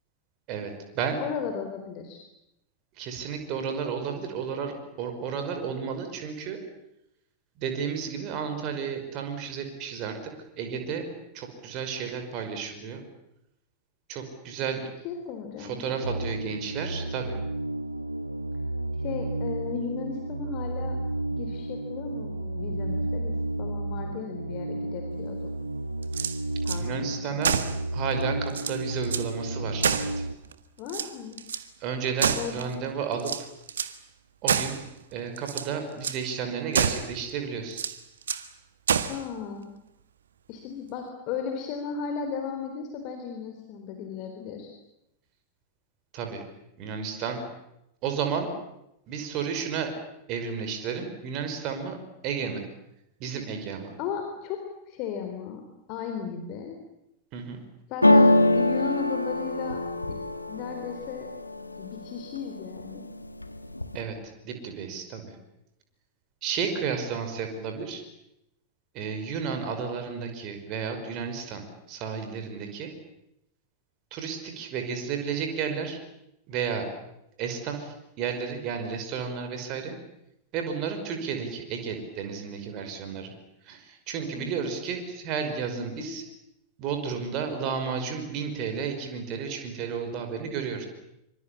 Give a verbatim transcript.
Evet. Ben Oralar olabilir. kesinlikle oralar olabilir. Oralar or- oralar olmalı çünkü dediğimiz gibi Antalya'yı tanımışız etmişiz artık. Ege'de çok güzel şeyler paylaşılıyor. Çok güzel Kesinlikle. fotoğraf atıyor gençler. Tabii. Şey, e, Yunanistan'a hala giriş yapılıyor mu? Vize meselesi falan vardı ya hani bir yere gidebiliyorduk tatil için. Yunanistan'a hala kapıda vize uygulaması var. Evet. Var mı? Önceden Oradan randevu alıp o gün e, kapıda vize işlemlerini gerçekleştirebiliyorsun. Aa, işte bak öyle bir şeyler hala devam ediyorsa bence Yunanistan'da gidilebilir. Tabii Yunanistan. O zaman biz soruyu şuna evrimleştirelim. Yunanistan mı Ege mi? Bizim Ege ama. Ama çok şey ama aynı gibi. Hı hı. Zaten Yunan adalarıyla neredeyse bitişiyiz yani. Evet, dip dibeyiz tabii. Şey kıyaslaması yapılabilir. Ee, Yunan adalarındaki veya Yunanistan sahillerindeki turistik ve gezilebilecek yerler veya esnaf yerleri yani restoranlar vesaire ve bunların Türkiye'deki Ege Denizi'ndeki versiyonları. Çünkü biliyoruz ki her yazın biz Bodrum'da lahmacun bin T L, iki bin T L, üç bin T L olduğu haberini görüyoruz.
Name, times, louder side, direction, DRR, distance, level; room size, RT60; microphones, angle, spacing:
voice 1, 0.5-1.2 3.0-6.6 7.6-11.1 11.3-13.0 14.1-14.9 15.6-17.4 26.8-27.6 27.9-30.2 31.8-33.5 34.4-34.8 35.1-37.8 46.1-46.4 46.8-47.4 48.0-48.5 49.1-49.9 50.3-52.0 52.2-52.6 53.2-53.9 57.3-57.6 63.9-65.3 66.4-68.0 68.9-71.6 71.9-72.9 74.1-76.0 76.5-76.9 77.4-79.9 80.5-83.3 83.6-86.2 86.8-90.8, right 6 dB, 40° right, 6 dB, 5.6 m, -32 dB
voice 2, 1.2-2.2 15.0-16.3 19.0-21.0 21.3-25.4 26.6-27.4 30.8-31.4 32.4-32.6 39.1-39.7 40.5-44.7 54.0-55.6 55.9-56.8 57.9-60.2 60.5-61.3 61.8-63.0 84.4-84.8 85.8-86.2, left 7 dB, 40° left, 5 dB, 3.8 m, -35 dB
sound 1, 16.0-30.3, right 1 dB, 85° right, 1.1 m, -32 dB
sound 2, 26.0-26.8 27.4-27.8 28.2-28.3 28.5-29.3 29.8-30.5 30.9-31.7 32.2-32.8 33.2-34.0 34.5-34.8 35.4-35.7 36.0-36.2 36.7-37.1 37.7-38.5 38.9-39.2, right 7 dB, 65° right, 1.6 m, -28 dB
sound 3, 58.0-61.9 62.4-62.9 63.2-64.0, left 1 dB, 85° left, 1.5 m, -23 dB
25.5 x 25.0 x 8.5 m, 0.84 s
figure-of-eight pair, 90°, 0 cm